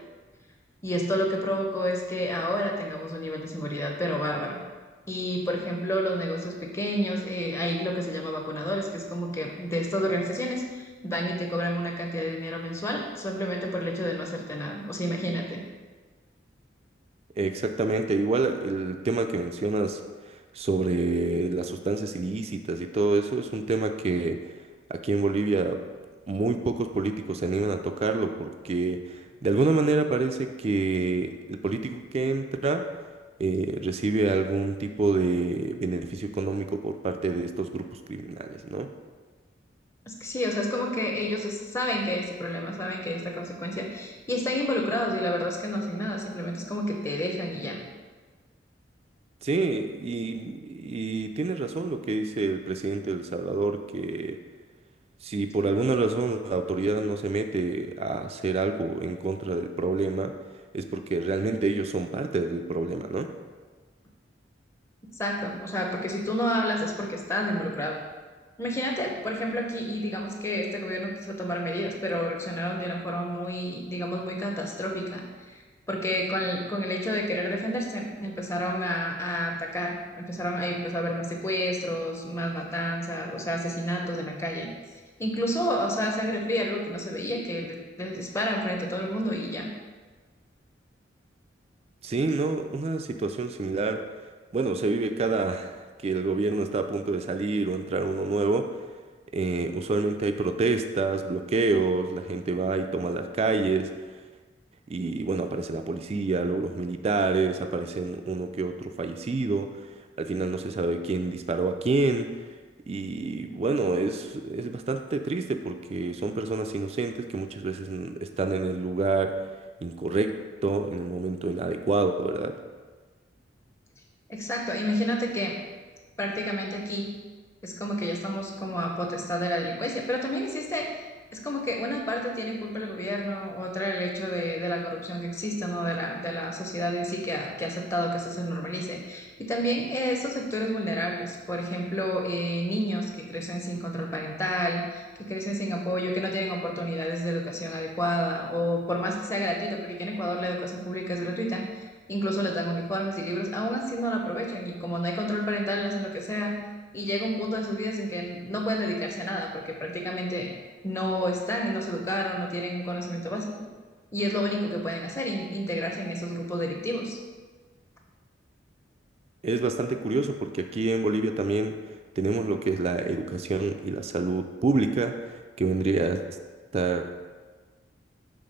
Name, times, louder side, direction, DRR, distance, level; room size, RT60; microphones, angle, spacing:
voice 1, 0.8-4.6 5.1-15.6 40.1-47.8 65.1-68.0 68.6-75.6 75.9-84.7 85.2-89.7 124.3-125.6 126.2-127.2 127.6-130.9 131.3-156.6 156.9-160.5 160.8-163.5 164.1-167.2, equal, 15° left, 1 dB, 0.7 m, -30 dB
voice 2, 17.4-20.0 20.5-24.4 24.9-25.8 26.3-32.8 33.4-38.9 49.4-54.4 55.2-60.3 60.7-63.3 92.0-94.0 94.5-95.7 96.0-98.7 99.3-103.9 104.9-109.7 110.2-112.3 112.9-119.4 119.8-120.3 120.6-122.5 169.4-171.8 172.2-176.2 176.7-177.1, right 3 dB, 35° right, 8 dB, 0.3 m, -27 dB
5.8 x 3.5 x 5.2 m, 1.4 s
head